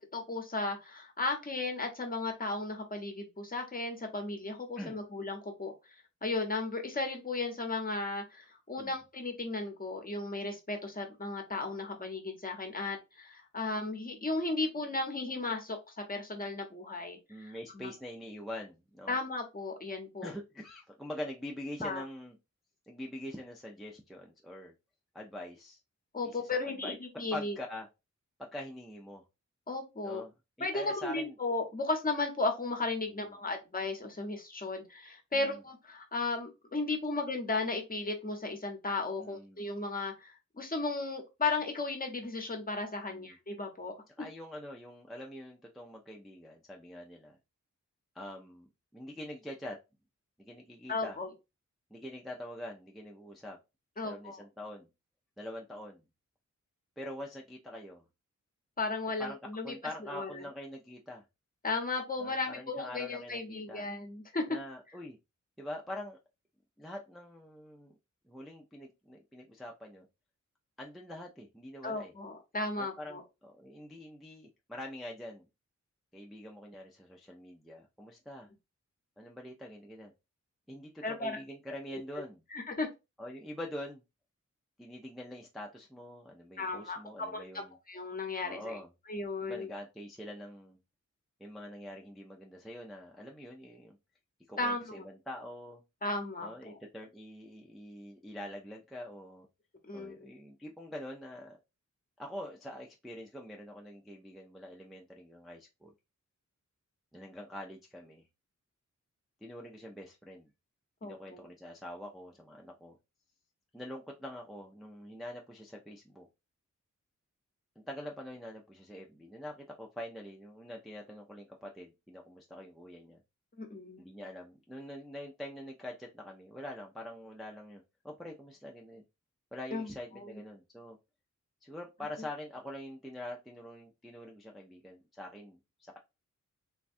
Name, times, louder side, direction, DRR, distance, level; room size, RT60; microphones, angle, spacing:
voice 1, 0.1-5.7 6.2-17.9 19.1-20.3 21.8-22.0 26.1-27.5 29.7-30.2 30.6-44.0 50.9-51.3 54.0-54.4 58.8-59.7 60.1-60.4 61.6-64.4 71.8-73.2 81.0-81.4 81.9-82.0 82.5-82.9 86.6-88.8 89.1-89.7 94.6-95.1 96.0-96.8 99.9-100.3 111.0-111.4 123.6-124.0 129.7-129.9 130.2-130.4, left 3 dB, 30° left, 4 dB, 0.7 m, -35 dB
voice 2, 17.3-19.2 20.2-22.4 22.9-24.7 25.1-25.8 26.2-27.0 27.3-27.9 28.4-29.2 30.0-31.3 33.1-33.2 35.3-35.6 39.2-39.6 43.1-43.4 44.2-47.4 48.1-49.8 50.4-51.2 51.9-53.6 54.0-54.9 55.4-56.0 57.0-58.0 59.2-59.4 59.6-61.2 62.2-63.9 64.5-65.2 65.6-66.2 66.8-68.0 68.3-70.1 70.8-72.1 72.8-75.5 76.1-78.5 79.2-80.1 80.7-82.4 83.2-84.0 84.8-87.8 88.4-88.9 89.4-90.8 91.4-94.0 94.5-95.8 96.4-99.5 99.9-101.6 102.2-105.9 107.1-108.2 109.4-110.5 111.0-113.0 113.7-116.3 117.8-123.2 124.0-129.0 129.5-131.0 131.6-136.0, left 1 dB, ahead, -1 dB, 0.4 m, -45 dB
3.5 x 2.1 x 2.5 m, 0.25 s
wide cardioid pair, 125°, 30 cm